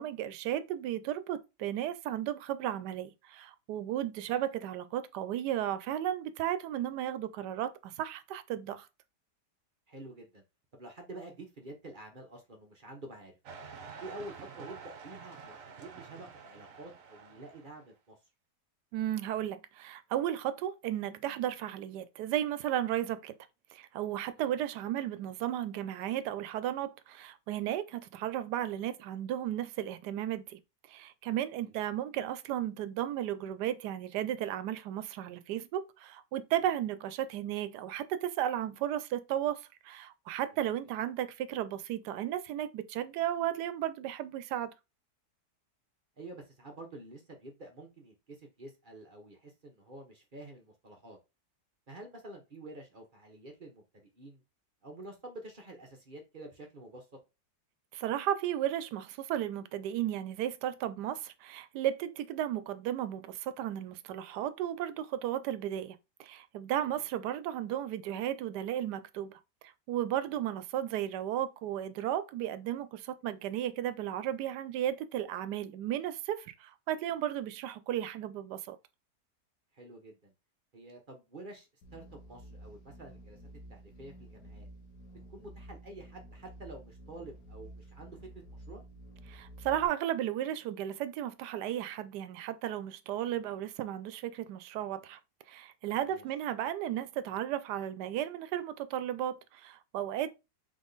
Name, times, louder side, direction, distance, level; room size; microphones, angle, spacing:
voice 1, 0.0-8.9 18.9-23.3 23.7-30.6 30.9-44.7 57.9-69.4 69.9-78.8 89.3-95.2 95.5-100.3, right 11 dB, 90° right, 1.2 m, -34 dB
voice 2, 9.9-10.4 10.7-13.4 14.0-18.2 24.4-24.5 31.6-31.8 46.2-51.2 51.9-54.4 54.8-57.1 66.9-67.0 70.3-70.4 79.7-80.3 80.7-83.4 83.7-84.7 85.3-88.8 96.1-96.2, right 2 dB, 35° right, 1.0 m, -49 dB
sound 1, 13.5-17.8, right 5 dB, 60° right, 1.1 m, -49 dB
sound 2, 81.8-89.9, right 1 dB, 80° left, 1.4 m, -51 dB
3.7 x 3.6 x 3.9 m
omnidirectional pair, 1.7 m